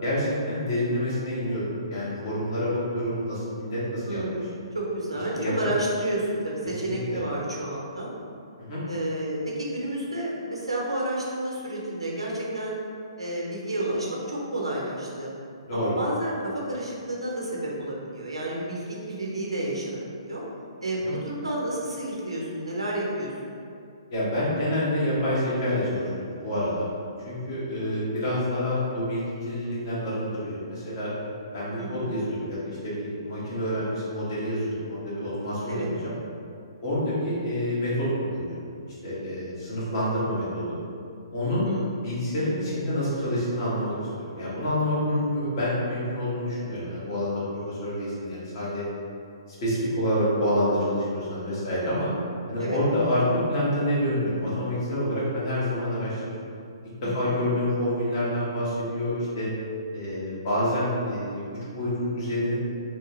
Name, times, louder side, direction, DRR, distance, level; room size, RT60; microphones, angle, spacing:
voice 1, 0.0-4.2 5.4-5.5 6.8-7.2 8.6-8.8 15.7-15.9 21.0-21.2 24.1-26.9 27.2-31.1 31.5-36.1 36.8-38.6 39.0-40.7 41.3-41.7 42.0-48.8 49.5-52.1 52.5-56.2 57.0-59.5 59.9-62.6, left 1 dB, 40° left, -9 dB, 1.2 m, -27 dB
voice 2, 4.1-4.4 4.7-8.1 8.9-12.7 13.2-15.3 15.7-20.4 20.8-23.3 31.8-32.1 35.7-35.9 41.6-41.9 52.6-52.8 57.0-57.3, right 1 dB, 85° right, -4 dB, 0.7 m, -30 dB
3.2 x 2.2 x 3.0 m, 2.4 s
figure-of-eight pair, 130°, 3 cm